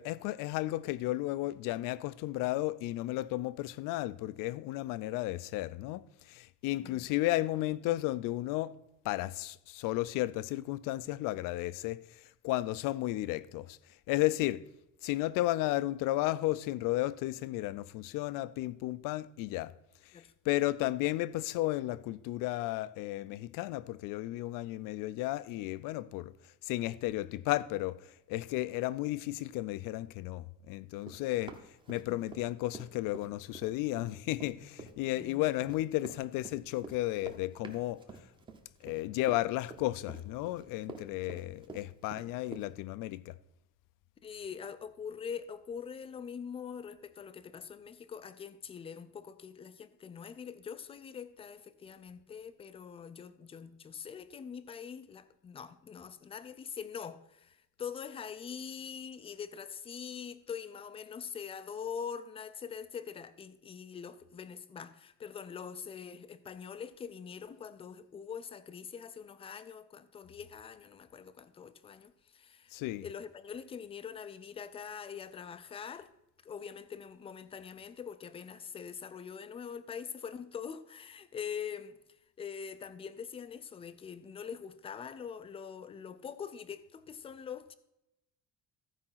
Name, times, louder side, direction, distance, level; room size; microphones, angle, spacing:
voice 1, 0.0-8.7 9.0-13.8 14.1-14.6 15.0-19.7 20.4-26.3 26.6-31.6 31.9-38.0 38.8-43.4 72.7-73.1, left 17 dB, 80° left, 0.5 m, -33 dB
voice 2, 6.7-7.1 20.1-20.3 35.2-35.5 44.2-72.7 73.0-76.1 76.4-82.0 82.4-87.7, left 7 dB, 20° left, 0.3 m, -43 dB
Run, 31.0-32.5 32.7-42.7, right 3 dB, 15° right, 0.7 m, -48 dB
14.5 x 4.8 x 5.7 m
cardioid pair, 175°, 32 cm